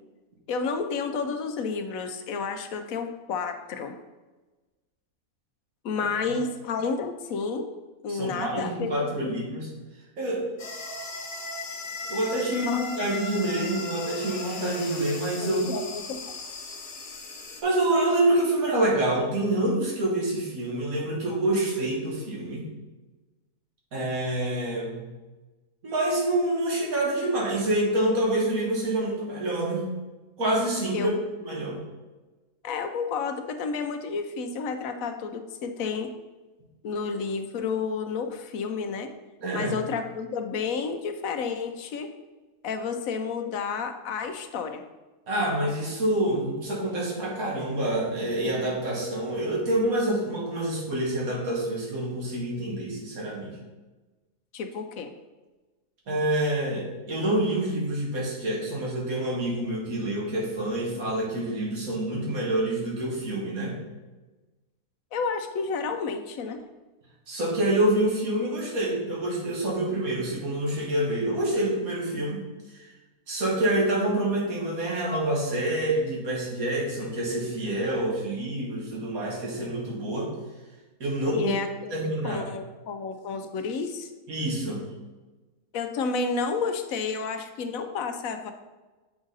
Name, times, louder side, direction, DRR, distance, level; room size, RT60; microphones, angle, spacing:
voice 1, 0.5-4.0 5.8-7.7 8.0-9.3 12.7-12.8 15.4-16.4 30.9-31.1 32.6-36.1 36.8-39.1 39.5-42.1 42.6-44.8 54.5-55.1 65.1-66.6 81.3-81.9 82.2-84.1 85.7-88.5, left 5 dB, 75° left, 7 dB, 1.0 m, -31 dB
voice 2, 8.1-9.7 10.2-10.5 12.1-15.8 17.6-22.7 23.9-25.0 25.8-29.9 30.4-31.1 31.4-31.8 39.4-39.7 45.3-53.6 56.1-63.8 67.3-72.4 72.7-72.9 73.3-80.3 81.0-81.5 81.9-82.5 84.3-84.9, right 1 dB, 80° right, -3 dB, 2.0 m, -27 dB
Horror voices screaming and whispering, 10.6-17.6, left 3 dB, 45° left, 0.7 m, -37 dB
7.0 x 3.8 x 3.9 m, 1.2 s
omnidirectional pair, 1.5 m